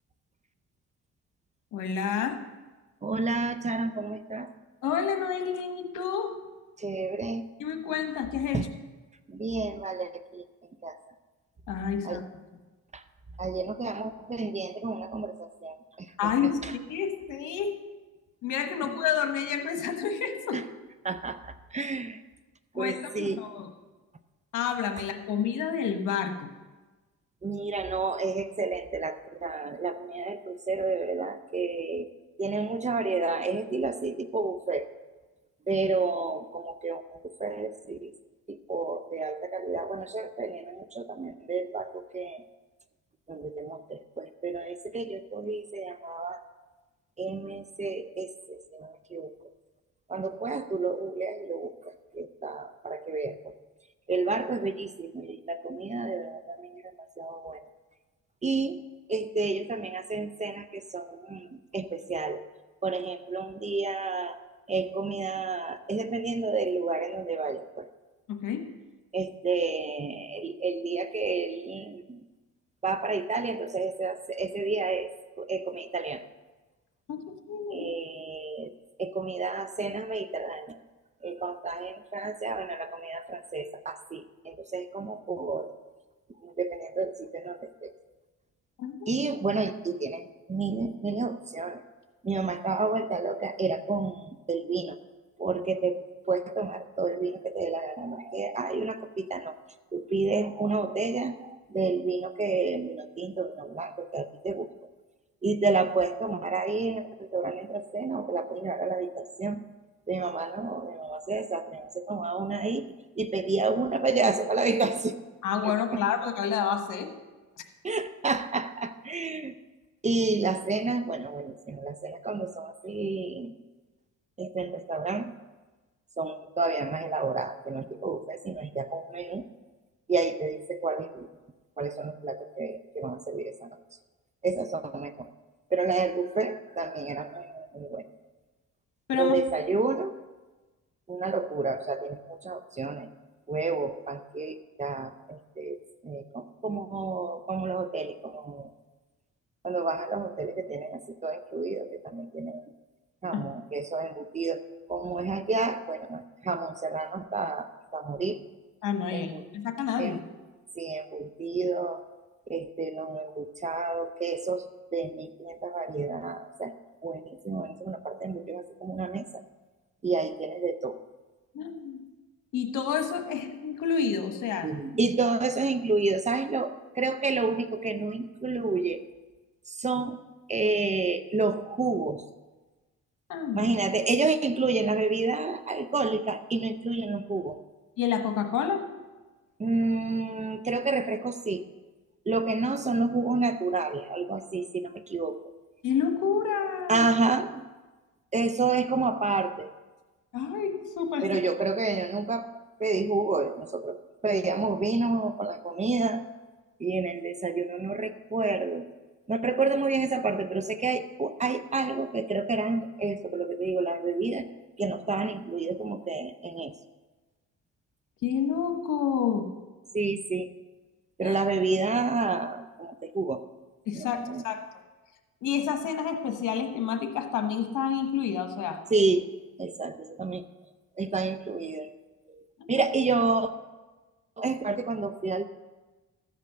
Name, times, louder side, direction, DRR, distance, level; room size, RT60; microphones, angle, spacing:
voice 1, 1.7-2.4 4.8-6.3 7.6-8.7 11.7-12.2 16.2-16.6 16.9-17.8 18.4-20.6 22.7-23.7 24.5-26.5 68.3-68.7 77.1-77.9 88.8-89.1 115.4-117.1 139.1-139.3 153.3-153.4 158.8-160.2 171.5-172.0 172.5-174.7 183.3-183.7 188.0-188.8 195.8-197.1 200.3-201.3 218.2-219.5 221.2-221.4 223.9-224.6 225.4-228.8 232.6-232.8, left 8 dB, 80° left, 6 dB, 1.2 m, -29 dB
voice 2, 3.0-4.5 6.8-7.5 8.5-8.7 9.3-10.4 10.8-11.0 12.0-12.2 12.9-13.0 13.4-16.3 16.6-16.7 18.8-18.9 20.5-20.6 21.0-22.2 22.7-23.4 27.4-32.1 32.4-34.9 35.7-38.1 38.5-42.4 43.3-46.4 47.2-49.3 50.1-53.5 54.1-57.6 58.4-58.8 59.1-61.5 61.7-62.5 62.8-67.9 69.1-72.2 72.8-76.3 77.7-78.7 79.0-80.8 81.2-85.7 86.4-87.9 89.1-91.8 92.2-95.0 95.4-99.6 99.9-104.7 105.4-109.6 110.1-112.8 113.2-115.2 115.6-116.0 117.8-119.5 120.0-123.5 124.4-125.3 126.2-129.4 130.1-131.3 131.8-133.7 134.4-135.3 135.7-138.0 139.1-140.1 141.1-143.1 143.5-148.7 149.6-152.6 153.2-154.6 154.9-158.4 159.1-159.4 160.0-160.2 160.8-162.0 162.5-166.7 167.0-169.4 170.0-171.0 174.6-179.0 179.7-180.2 180.5-182.2 183.5-187.6 189.6-191.6 192.3-195.4 196.9-197.6 198.3-199.7 201.2-206.2 206.8-208.8 209.3-214.5 214.8-216.7 219.9-220.5 221.2-223.5 223.9-224.4 228.9-229.3 229.6-230.4 231.0-231.9 232.3-232.4 232.7-233.5 234.4-235.4, right 3 dB, 25° right, 11 dB, 0.6 m, -30 dB
14.0 x 5.2 x 6.7 m, 1.2 s
cardioid pair, 90°, 30 cm